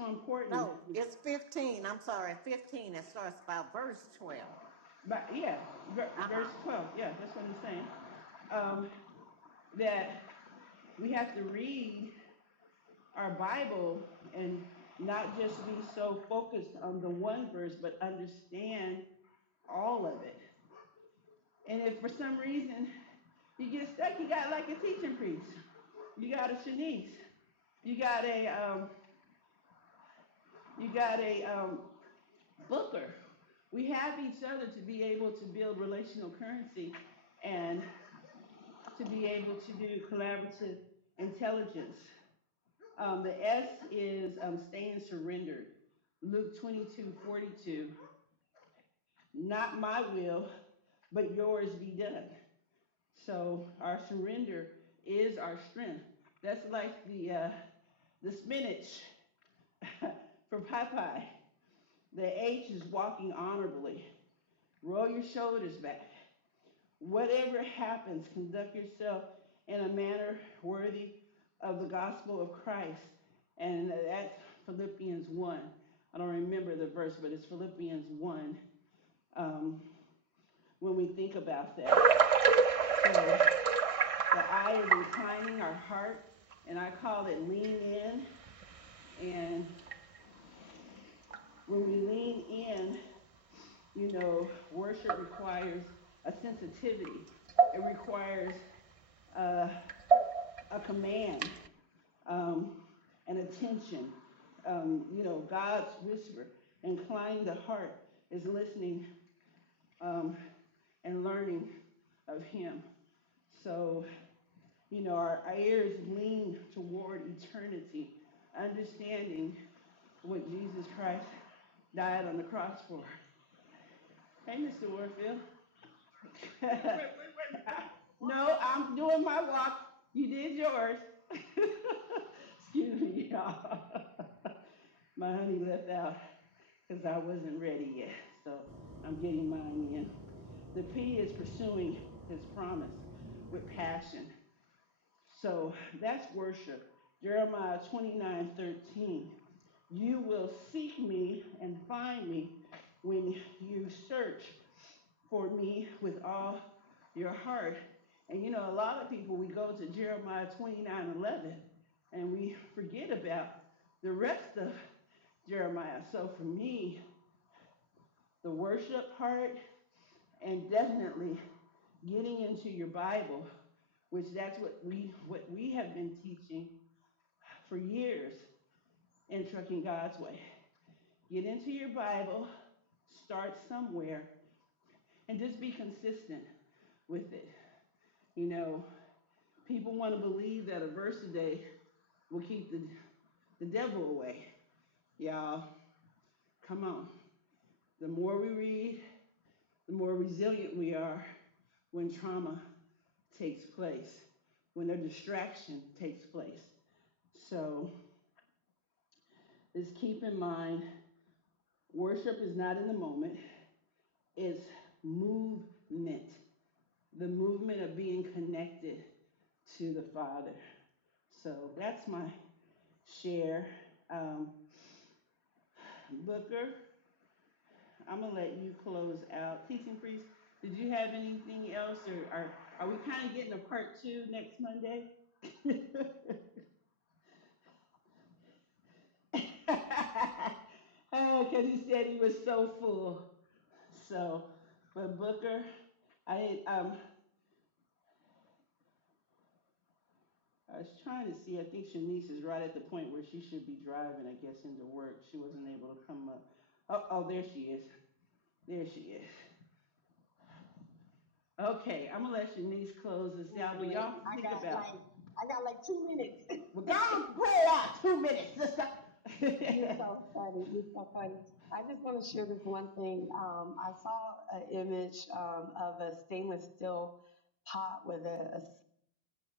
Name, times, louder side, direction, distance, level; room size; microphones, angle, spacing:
voice 1, 0.0-0.7 3.0-3.1 4.2-12.3 12.8-19.0 19.6-21.1 21.6-27.3 27.8-29.2 29.7-40.8 41.2-42.3 42.8-45.7 46.2-48.1 48.6-48.7 49.3-50.6 51.1-52.4 53.1-54.7 55.0-56.0 56.4-57.7 58.2-59.2 59.8-60.3 60.5-61.4 62.1-64.2 64.8-66.3 66.6-66.7 67.0-69.2 69.7-71.1 71.6-73.1 73.6-75.7 76.1-78.6 79.3-80.1 80.8-82.6 82.9-83.7 84.3-86.2 86.6-93.2 93.5-97.2 97.7-98.8 99.3-100.0 100.7-101.7 102.3-106.5 106.8-109.1 110.0-110.6 111.0-111.8 112.3-112.9 113.5-114.3 114.9-129.9 130.1-131.0 131.3-140.2 140.5-144.4 145.2-149.4 149.6-155.0 155.3-161.6 162.1-163.6 164.0-167.1 167.5-167.7 168.4-171.6 172.0-173.6 174.1-176.7 177.4-178.5 179.3-180.6 180.9-181.0 181.3-182.7 183.1-184.3 184.9-187.8 188.4-189.1 189.7-191.8 192.3-193.1 193.6-194.5 195.2-195.8 196.6-197.2 198.0-199.2 199.9-201.4 201.9-202.7 203.3-204.2 204.8-206.7 207.3-208.0 209.3-211.0 211.9-213.7 214.4-216.4 217.1-219.1 219.7-220.8 221.3-222.4 223.1-225.1 225.7-226.9 227.7-235.0 235.4-236.6 239.3-243.2 243.7-245.8 246.3-247.1 250.7-256.4 256.9-258.0 258.7-259.5 260.4-261.0 261.6-264.8 266.7-270.0 270.6-270.7, left 4 dB, 75° left, 1.7 m, -38 dB
voice 2, 0.5-4.6 6.2-6.5, right 7 dB, 75° right, 1.1 m, -39 dB
sound 1, 81.9-85.7 86.5-86.6 87.6-87.7 88.5-88.8 89.2-89.3 89.8-89.9 91.3-91.4 94.2-94.3 95.0-95.7 97.0-97.1 97.5-98.1 98.5-98.6 99.9-100.6 101.3-101.7, right 5 dB, 40° right, 0.6 m, -28 dB
sound 2, 138.7-144.0, equal, 20° right, 4.4 m, -49 dB
voice 3, 263.5-265.0 265.4-267.2 269.7-271.4 271.7-277.1 277.7-278.8, left 3 dB, 50° left, 1.6 m, -40 dB
18.5 x 16.5 x 3.3 m
omnidirectional pair, 1.1 m